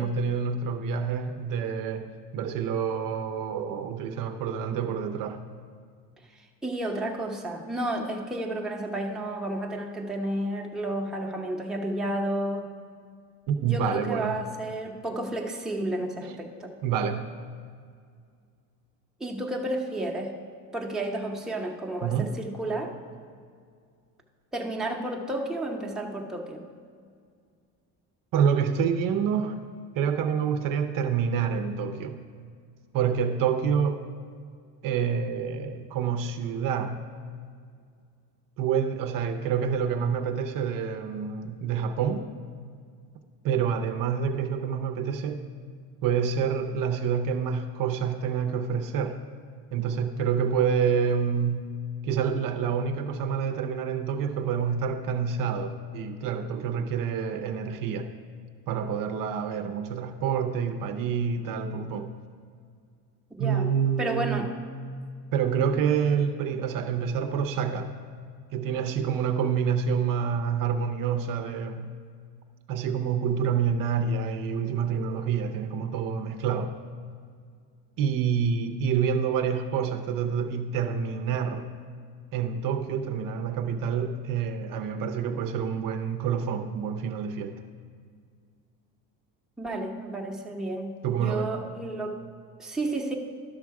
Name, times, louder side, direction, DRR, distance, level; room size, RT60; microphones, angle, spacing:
voice 1, 0.0-5.4 13.5-14.4 16.2-16.4 16.8-17.3 22.0-22.3 28.3-29.6 29.9-32.2 32.9-34.0 34.8-37.0 38.6-42.3 43.4-45.4 46.0-49.2 49.7-51.7 52.0-58.1 58.7-62.1 63.4-64.5 65.3-67.9 68.5-71.9 72.7-76.7 78.0-81.7 82.3-87.6 91.0-91.5, right 7 dB, 55° right, 6 dB, 0.7 m, -27 dB
voice 2, 6.4-12.8 13.6-16.8 19.2-20.4 20.7-23.0 24.5-26.6 63.3-63.7 64.0-64.5 89.6-92.2 92.6-93.1, right 1 dB, ahead, -2 dB, 0.8 m, -32 dB
12.0 x 6.1 x 4.7 m, 2.1 s
cardioid pair, 135°, 40 cm